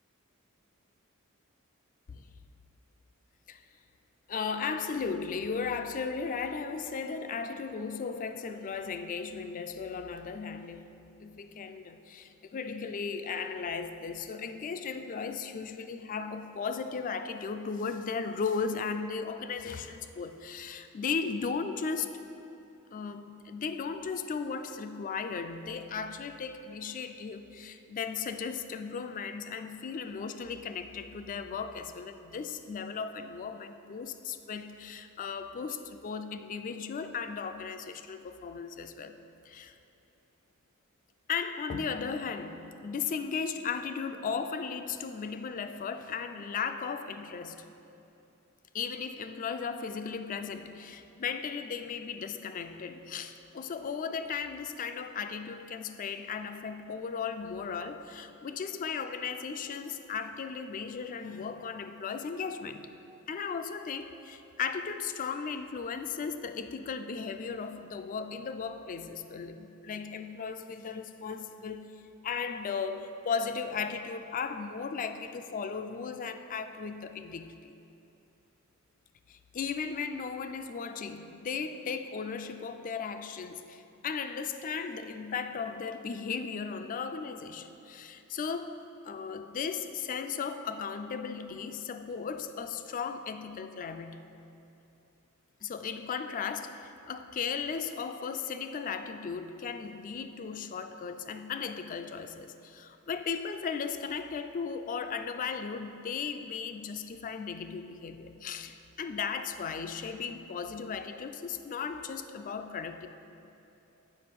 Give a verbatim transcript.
Uh, absolutely, you are absolutely right. I would say that attitude also affects employees' engagement as well. On the other hand, if, if we can critically analyze this, so engaged employees usually have a positive attitude toward their roles and the organization's goal. They don't just uh, they don't just do what's required. They actually take initiative, then suggest improvements, and feel emotionally connected to their work as well. And this level of involvement boosts with uh, boosts both individual and the organizational performance as well. And on the other hand, disengaged attitude often leads to minimal effort and lack of interest. Even if employees are physically present, mentally they may be disconnected. Also, over the time, this kind of attitude can strain and affect overall morale, which is why organizations actively measure and work on employees' engagement. And I also think attitude strongly influences the ethical behavior of the work in the workplace as well. Like employees with a responsible and uh, positive attitude are more likely to follow rules and act with the integrity. Even when no one is watching, they take ownership of their actions and understand the impact of their behavior on the organization. So, uh, this sense of accountability supports a strong ethical climate. So, in contrast, a careless or a cynical attitude can lead to shortcuts and unethical choices. When people feel disconnected to or undervalued, they may justify negative behavior. And that's why shaping positive attitudes is not just about productivity.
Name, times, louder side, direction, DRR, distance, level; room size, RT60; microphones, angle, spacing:
voice 1, 4.3-10.9 11.2-22.1 22.9-39.2 39.5-39.7 41.3-47.7 48.7-62.9 63.3-72.0 72.2-77.7 79.3-94.4 95.6-113.1, left 5 dB, 35° left, 9 dB, 0.3 m, -36 dB
7.7 x 5.1 x 5.1 m, 2.8 s
head